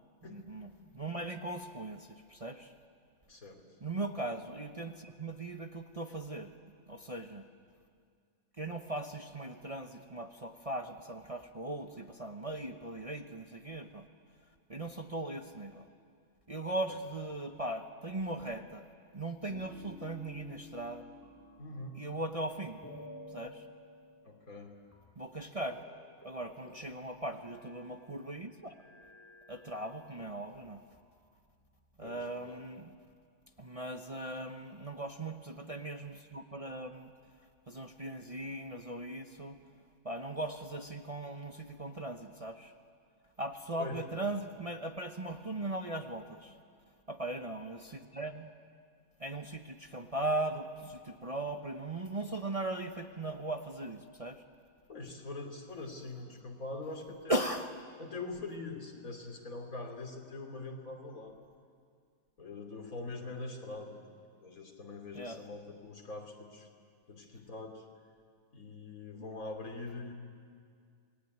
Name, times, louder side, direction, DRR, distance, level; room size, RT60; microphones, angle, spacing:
voice 1, 0.3-2.7 3.8-6.5 6.9-7.5 8.6-14.1 14.7-15.9 16.5-18.9 19.1-21.0 22.0-22.8 23.3-23.7 25.2-25.8 26.2-28.8 29.5-30.8 32.0-32.9 33.6-37.1 37.7-39.6 40.0-42.7 43.4-46.6 47.1-48.5 49.2-54.4 57.3-57.8 65.1-65.4 69.2-69.3, right 2 dB, 30° right, 5 dB, 0.9 m, -39 dB
voice 2, 3.3-3.7 16.9-17.0 21.6-22.0 24.2-24.7 32.0-32.6 43.8-44.4 54.9-57.3 58.0-61.3 62.4-64.0 64.4-66.7 67.1-67.8 68.5-70.1, left 3 dB, 75° left, 3 dB, 3.3 m, -43 dB
sound 1, 19.5-22.4 22.8-24.7 24.9-25.0 25.3-25.5 25.8-26.0 26.2-27.9 28.7-30.3 31.0-31.9, left 2 dB, 10° left, 7.4 m, -53 dB
27.5 x 20.0 x 9.4 m, 2.2 s
omnidirectional pair, 1.5 m